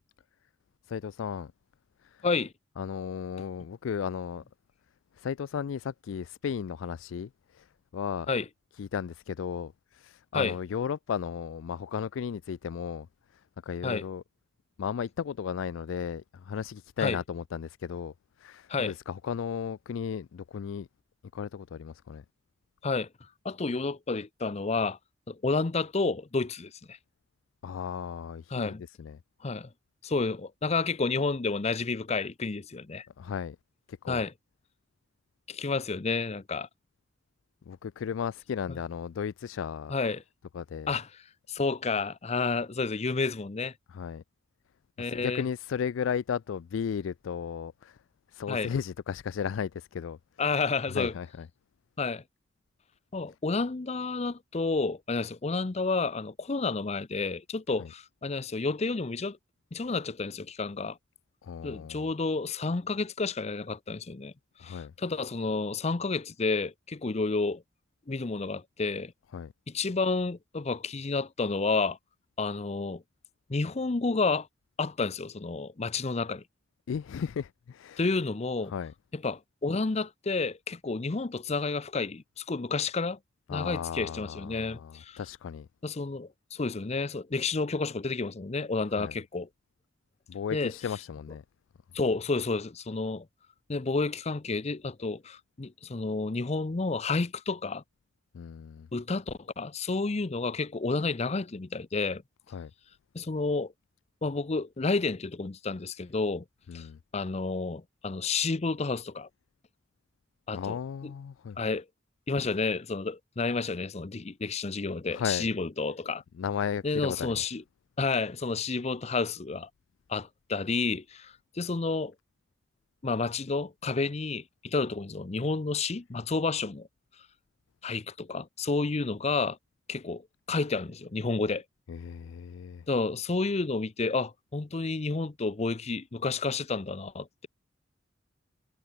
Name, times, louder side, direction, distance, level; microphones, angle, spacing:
voice 1, 0.9-1.5 2.0-2.2 2.8-4.4 5.2-7.7 7.9-8.3 8.8-13.1 13.6-14.2 14.8-18.1 18.4-20.9 21.3-22.2 27.6-29.2 33.2-33.6 33.9-34.3 37.7-39.9 40.5-40.9 43.9-44.2 45.0-48.0 48.3-50.2 50.9-51.5 57.8-57.9 61.4-62.1 64.6-64.9 69.3-69.5 76.9-78.1 78.7-78.9 83.5-85.7 89.0-89.1 90.3-91.4 98.3-98.9 102.5-102.7 106.7-107.0 110.5-111.6 115.1-115.5 116.4-117.4 131.9-132.8, left 7 dB, 85° left, 0.4 m, -35 dB
voice 2, 23.4-25.0 25.3-27.0 28.5-28.8 29.4-29.7 30.0-33.1 34.1-34.3 35.5-36.7 38.7-38.8 39.9-40.2 40.9-41.2 41.5-43.7 45.0-45.4 48.5-48.7 50.4-51.1 52.0-52.2 53.1-59.4 59.7-61.0 61.6-64.3 64.6-67.6 68.1-69.1 69.7-72.0 72.4-73.0 73.5-74.5 74.8-76.4 78.0-78.7 79.1-83.2 83.5-85.2 85.8-89.5 90.5-90.7 91.9-93.3 93.7-97.8 98.9-102.2 103.1-103.7 104.2-106.4 106.7-106.9 107.1-109.3 110.5-111.1 111.6-111.8 112.3-116.2 116.8-117.6 118.0-119.7 120.1-122.1 123.0-126.9 127.8-129.6 129.9-131.6 132.9-137.5, left 3 dB, 35° left, 0.6 m, -30 dB
head